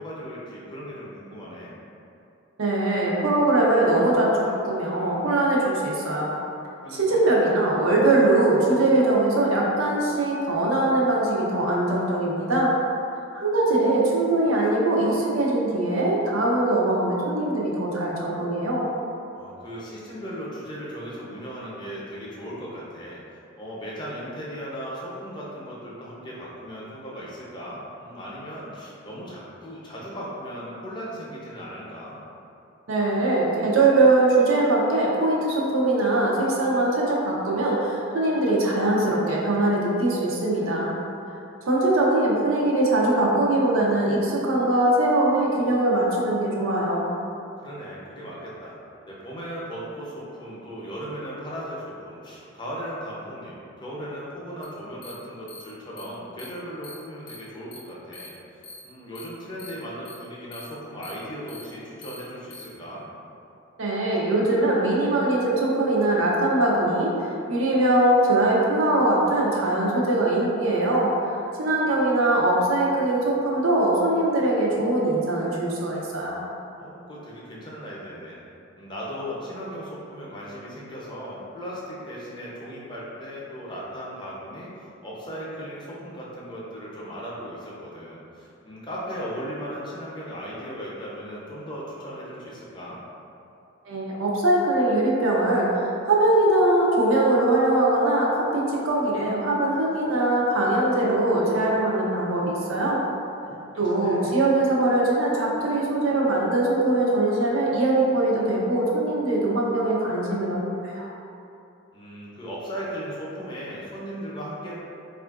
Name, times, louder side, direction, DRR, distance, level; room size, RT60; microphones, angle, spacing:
voice 1, 0.0-1.8 6.8-7.2 19.3-32.2 47.6-48.8 49.1-63.1 76.8-78.4 78.8-93.0 103.4-104.4 111.9-114.7, equal, 20° left, -6 dB, 0.5 m, -37 dB
voice 2, 2.6-6.3 6.9-12.7 13.3-18.9 32.9-40.9 41.6-47.1 63.8-76.4 93.9-95.7 96.0-103.0 103.8-111.1, right 2 dB, 90° right, -3 dB, 0.6 m, -22 dB
sound 1, 54.6-54.7 55.0-55.1 55.5-55.6 56.0-56.1 56.4-56.5 56.8-56.9 57.3-57.4 57.7-57.8 58.1-58.3 58.6-58.8 59.1-59.2 59.6-59.7 60.0-60.1 60.5-60.6 61.0-61.1 61.5-61.6 62.0-62.2 62.5-62.6, left 3 dB, 85° left, 0.5 m, -42 dB
3.6 x 2.4 x 2.3 m, 2.7 s
head